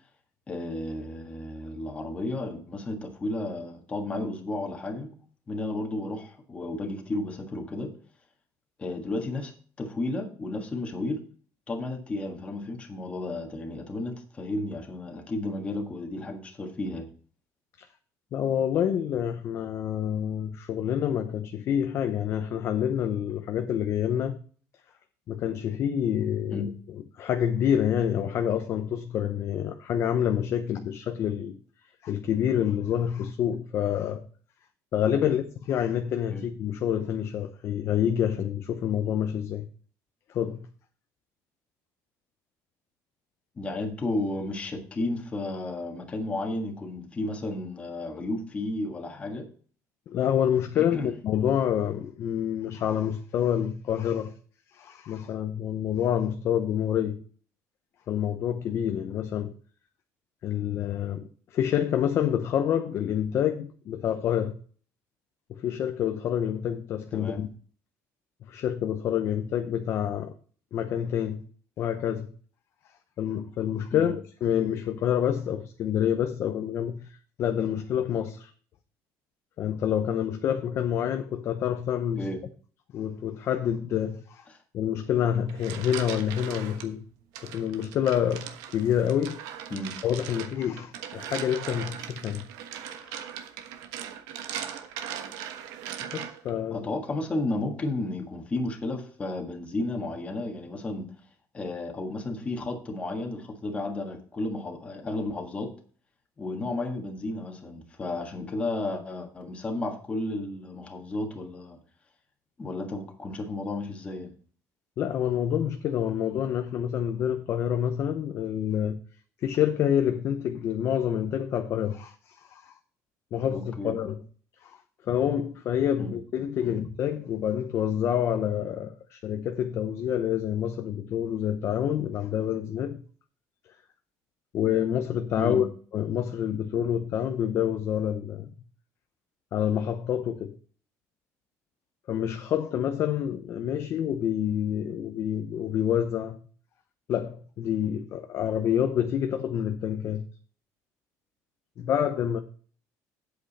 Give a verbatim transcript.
آه، العربية مثلا التفويلة تقعد معايا أسبوع ولا حاجة. من أنا برضو بروح وباجي كتير وبسافر وكده. آه، دلوقتي نفس التفويلة ونفس المشاوير تقعد معايا تلات أيام، فأنا ما فهمتش الموضوع ده يعني. أتمنى أنت تفهمني عشان أنا أكيد ده مجالك ودي الحاجة اللي بتشتغل فيها يعني. لا والله ال- احنا شغلنا ما كانش فيه حاجة، يعني احنا حللنا الحاجات اللي جاية لنا، ما كانش فيه مم. حاجة كبيرة يعني، أو حاجة أصلا تذكر إن حاجة عاملة مشاكل بالشكل ال- الكبير اللي ظاهر في السوق. ف... فغالبا لسه في عينات تانية أوكي. هتيجي وشغل تاني شا... هي- هيجي عشان نشوف الموضوع ماشي ازاي. اتفضل. يعني انتوا مش شاكين في مكان معين يكون فيه مثلا آه، عيوب فيه ولا حاجة؟ لا، هو المشكلة إن الموضوع م- مش على مستوى القاهرة مثلا، هو الموضوع على مستوى الجمهورية. فالموضوع كبير يعني. مثلا ال... في شركة مثلا بتخرج الإنتاج بتاع القاهرة، وفي شركة بتخرج الإنتاج بتاع اسكندرية، تمام. وفي شركة بتخرج الإنتاج بتاع مكان تاني، وهكذا. فالم- فالمشكلة مم. مش مش في القاهرة بس، أو في اسكندرية بس، أو في المكان. لا، ده المشكلة في مصر. فأنت لو كان المشكلة في مكان معين كنت هتعرف تعمل اوكي. ستوب وت- وتحدد المشكلة هنا ولا هنا ولا فين. لكن المشكلة كبيرة قوي. مم. واضح إن في حاجة لسه مش بس. اتوقع مثلا ان ممكن يكون في مشكله في بنزينه معينه يعني مثلا، آه، او مثلا في خط معين، الخط ده بيعدي على كل محافظ... اغلب المحافظات، ونوع معين من البنزينه مثلا، فعشان كده آه، مسمع في كل المحافظات، ولا ولا انت ممكن تكون شايف الموضوع ماشي ازاي يعني؟ لا، هو الموضوع مش كده. هو الموضوع ان احنا مثلا زي القاهرة مثلا، ال- في شركة هي اللي بتنتج معظم الانتاج بتاع القاهرة، محافظة اوكي. القاهرة. فهو فهي مم. بتنتج الانتاج وبعدين توزعه على شركات التوزيع اللي هي زي مصر البترول وزي التعاون اللي عندها بنزينات. ومصر التعاون، مم. مصر البترول والتعاون بيبقوا يوزعوا على ال- على المحطات وكده. فمش خط مثلا ماشي وبي وبي وبيوزع. لا، دي عربيات بتيجي تاخد من التنكات بعد ما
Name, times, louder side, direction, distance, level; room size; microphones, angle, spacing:
voice 1, 0.5-5.1 5.5-7.9 8.8-11.2 11.7-17.1 26.5-26.7 36.3-36.4 43.6-49.5 50.7-51.1 67.1-67.4 73.9-74.1 82.2-82.4 84.5-84.6 89.7-90.0 96.7-101.1 101.5-105.7 106.4-111.8 112.6-114.3 123.5-124.0 126.0-126.1 126.6-126.9 135.4-135.6, left 2 dB, 20° left, 1.6 m, -33 dB
voice 2, 18.3-24.4 25.3-31.6 32.0-34.3 34.9-39.7 40.3-40.6 50.1-54.3 54.7-57.2 58.1-59.5 60.4-64.6 65.5-67.5 68.5-70.3 70.7-71.5 71.8-72.3 73.2-78.5 79.6-82.3 82.9-84.5 84.7-87.0 87.4-89.4 90.0-92.5 92.9-93.3 96.1-96.9 115.0-119.0 119.4-122.7 123.3-124.2 124.6-133.0 134.5-135.7 135.9-138.5 139.5-140.6 142.1-146.4 147.1-150.3 151.8-152.4, left 9 dB, 45° left, 0.7 m, -27 dB
sound 1, 85.3-86.9 87.4-96.5, right 9 dB, 85° right, 1.3 m, -39 dB
8.5 x 8.0 x 4.2 m
cardioid pair, 160°, 6 cm